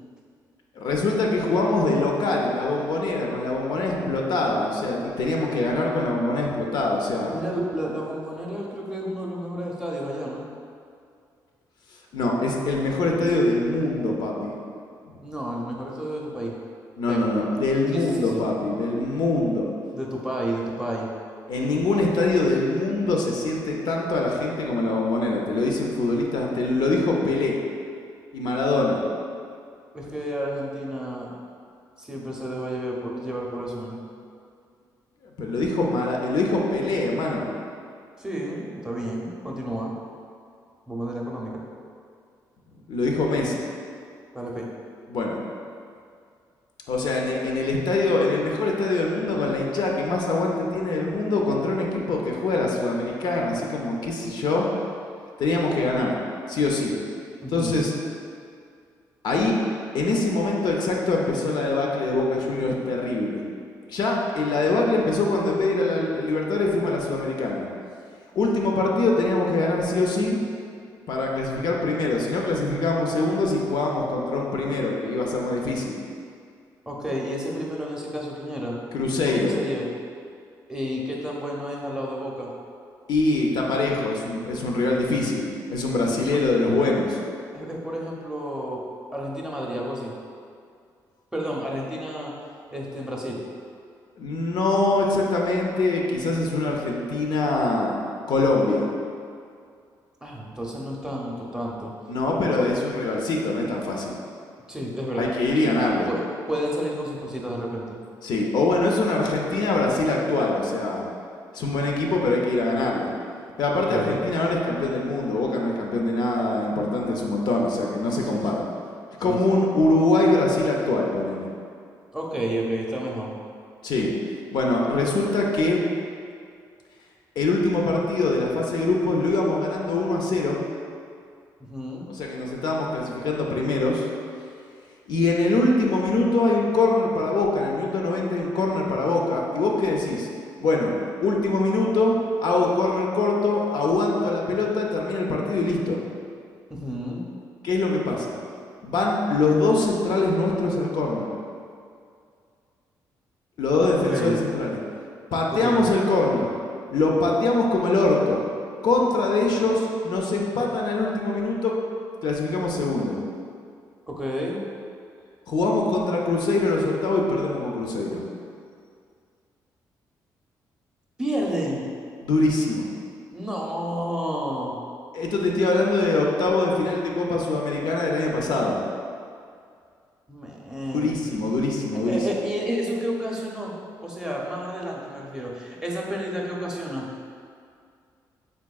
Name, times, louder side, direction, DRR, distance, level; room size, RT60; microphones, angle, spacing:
voice 1, 0.8-7.4 12.1-14.5 17.0-19.7 21.5-27.6 28.3-29.0 35.4-37.5 42.9-43.6 45.1-45.4 46.9-54.7 55.4-56.2 56.5-56.9 57.5-57.9 59.2-59.6 59.9-63.4 63.9-67.7 68.3-70.4 71.1-76.0 78.9-79.5 83.1-87.2 94.2-97.9 98.3-98.9 102.1-104.1 105.2-106.1 108.2-111.0 111.5-113.1 113.6-118.6 119.2-121.5 123.8-124.1 124.5-125.8 127.4-130.6 132.1-134.1 135.1-140.3 140.6-140.9 141.2-146.0 147.6-148.4 148.8-151.3 153.6-154.8 155.3-156.5 156.9-158.4 158.8-161.7 162.2-163.2 165.5-168.3 172.2-172.9 175.1-178.8 180.9-182.4, left 2 dB, 65° left, 0 dB, 0.4 m, -23 dB
voice 2, 7.3-10.4 15.2-16.5 17.1-17.3 17.9-18.4 19.9-21.1 29.9-31.3 32.0-34.0 38.2-39.9 40.9-41.6 44.3-44.7 57.4-57.8 76.9-78.8 79.2-79.9 80.7-82.5 86.1-86.4 87.5-88.8 89.1-90.1 91.3-92.3 92.7-93.4 100.2-101.9 102.6-102.7 104.7-105.3 106.1-106.2 106.5-108.0 113.7-114.2 118.2-118.7 119.3-119.4 122.1-123.3 131.7-132.1 146.7-147.3 154.0-154.4 155.5-155.9 164.1-164.6 171.2-171.9 173.3-174.8 180.3-181.2 182.1-183.8 184.0-187.1, equal, 10° right, -3 dB, 0.5 m, -30 dB
3.5 x 2.6 x 2.3 m, 2.3 s
cardioid pair, 80°, 8 cm